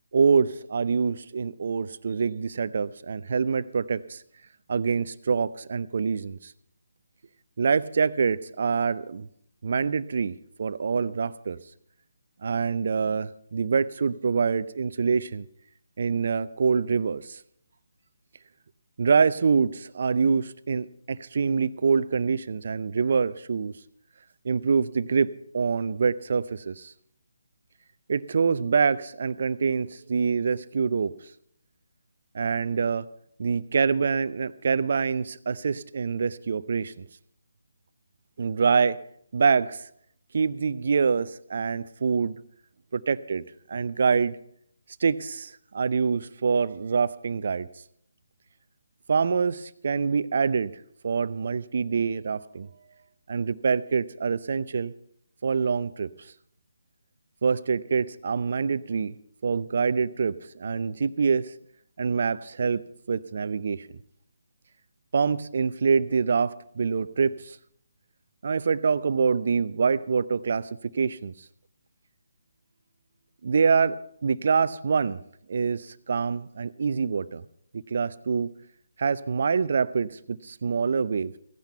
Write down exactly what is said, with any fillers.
Oars are used in oars to rig the setups, and helmet protects against rocks and collisions. Life jackets are mandatory for all rafters, and uh, the wetsuit provides insulation in uh, cold rivers. Dry suits are used in extremely cold conditions, and river shoes improve the grip on wet surfaces. It throws bags and contains the rescue ropes, and uh, the carabine, carabines assist in rescue operations. Dry bags keep the gears and food protected, and guide sticks are used for rafting guides. Farmers can be added for multi day rafting, and repair kits are essential for long trips. First aid kits are mandatory for guided trips, and G P S and maps help with navigation. Pumps inflate the raft below trips. Now, if I talk about the whitewater classifications, they are the class one is calm and easy water. The class two has mild rapids with smaller waves.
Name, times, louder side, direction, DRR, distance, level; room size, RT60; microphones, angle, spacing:
voice 1, 0.1-4.2 4.7-6.5 7.6-9.3 9.6-11.6 12.4-15.5 16.0-17.4 19.0-23.8 24.4-26.9 28.1-31.1 32.3-33.1 33.4-37.1 38.4-39.0 39.3-39.9 40.3-42.4 42.9-43.4 43.7-44.4 45.0-47.7 49.1-50.7 51.0-52.7 53.3-54.9 55.4-56.1 57.4-59.1 59.4-61.5 62.0-62.8 63.1-63.9 65.1-67.6 68.4-71.3 73.4-75.2 75.5-77.4 77.7-78.5 79.0-81.3, right 5 dB, 55° right, 16 dB, 0.7 m, -25 dB
16.0 x 10.5 x 5.6 m, 0.66 s
figure-of-eight pair, 150°, 0 cm